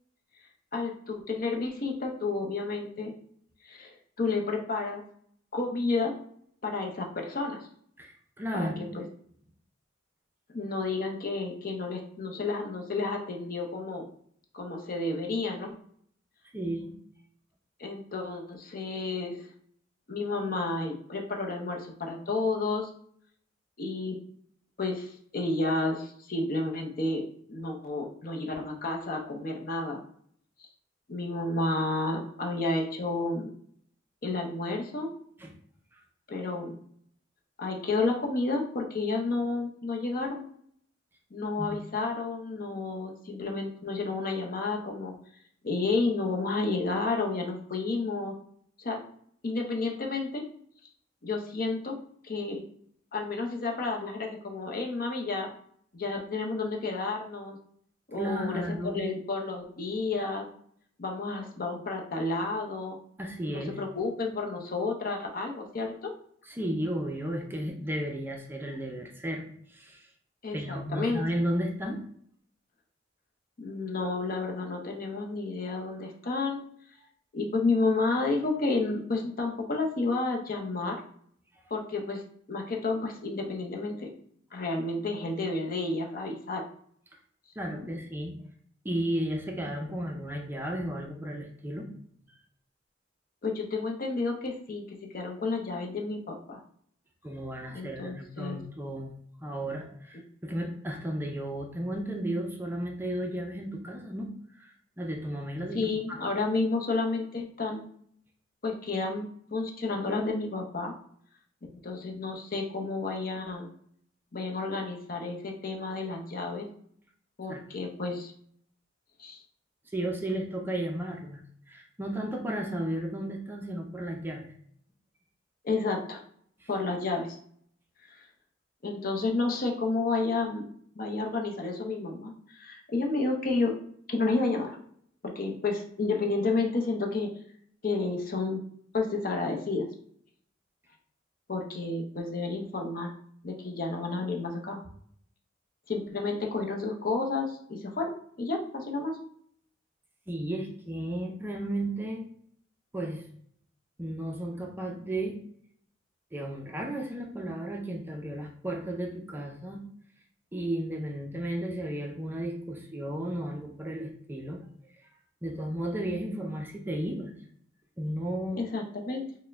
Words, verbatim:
Al tú tener visita, tú obviamente, tú le preparas comida para esas personas, para que Claro, pues no digan que, que no les, no se las, no se les atendió como, como se debería, ¿no? sí. Entonces, mi mamá preparó el almuerzo para todos y pues ellas simplemente no, no llegaron a casa a comer nada. Mi mamá había hecho el almuerzo, pero ahí quedó la comida porque ellas no, no llegaron, no avisaron, no simplemente nos llegó una llamada como, hey, no vamos a llegar o ya nos fuimos. O sea, independientemente, yo siento que al menos si sea para dar las gracias, como, hey, mami, ya, ya tenemos dónde quedarnos, o gracias por, Claro, el- por los días, vamos, a- vamos para tal lado, así no se es. preocupen por nosotras, algo, ¿cierto? Sí, obvio, es que debería ser el deber ser, pero no Exactamente. saben dónde están. No, la verdad no tenemos ni idea dónde están. Y pues mi mamá dijo que pues tampoco las iba a llamar, porque pues más que todo, pues independientemente, realmente es el deber de ellas avisar. Claro que sí. ¿Y ellas se quedaron con algunas llaves o algo por el estilo? Pues yo tengo entendido que sí, que se quedaron con las llaves de mi papá. ¿Cómo van a ser de Entonces, pronto ahora? Porque me- hasta donde yo tengo entendido, solamente hay dos llaves en tu casa, ¿no? Las de tu mamá y las de tu sí, papá. ahora mismo solamente están, pues quedan funcionando las de mi papá. Entonces no sé cómo vaya, vayan a organizar ese tema de las llaves, O sea, porque pues sí o sí les toca llamarlas. No tanto para saber dónde están, sino por las llaves. exacto, por las llaves. Entonces no sé cómo vaya, vaya a organizar eso mi mamá. Ella me dijo que yo, que no las iba a llamar, porque pues independientemente siento que, que son pues desagradecidas, porque pues deben informar de que ya no van a venir más acá. Simplemente cogieron sus cosas y se fueron, y ya, así nomás. Y es que realmente, pues, no son capaces de, de honrar, esa es la palabra, a quien te abrió las puertas de tu casa, y independientemente si había alguna discusión o algo por el estilo, de todos modos debías informar si te ibas. Uno Exactamente.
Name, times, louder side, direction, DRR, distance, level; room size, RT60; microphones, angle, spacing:
voice 1, 0.7-3.1 3.6-5.0 5.5-6.1 6.6-7.6 8.5-8.7 8.9-9.0 10.5-14.0 14.5-15.7 17.8-19.5 20.1-22.9 23.8-24.2 24.8-27.2 27.5-30.0 31.1-33.5 34.2-35.1 36.3-36.8 37.6-40.4 41.3-45.1 45.6-48.3 48.8-49.0 49.4-50.4 51.2-52.0 52.2-52.6 53.1-55.5 55.9-57.6 58.1-60.5 61.0-63.0 63.4-66.1 70.4-71.2 73.6-76.6 77.3-81.0 81.7-82.2 82.5-84.1 84.5-86.6 93.4-96.6 97.7-98.6 105.7-107.8 108.6-110.9 111.8-113.7 114.3-116.7 117.4-118.3 119.2-119.4 125.6-126.2 126.7-127.4 128.0-128.2 128.8-130.7 131.0-133.7 134.1-134.8 135.2-137.3 137.8-138.6 138.9-139.9 141.5-143.1 143.4-144.8 145.9-148.1 148.4-149.2 168.6-169.2, left 3 dB, 50° left, 1 dB, 0.6 m, -31 dB
voice 2, 8.0-8.9 16.5-16.9 35.4-35.5 35.9-36.0 41.6-41.8 58.2-59.0 63.2-63.8 66.4-70.1 70.5-72.0 87.6-88.3 88.8-91.9 97.2-99.1 99.4-104.3 104.6-106.2 117.5-117.6 119.9-121.4 121.7-124.5 126.6-126.7 150.3-152.2 152.9-153.3 154.0-155.4 156.3-159.8 160.5-164.7 165.4-167.3 168.0-168.6, right 1 dB, 10° right, 1 dB, 0.4 m, -34 dB
4.4 x 2.1 x 3.4 m, 0.62 s
head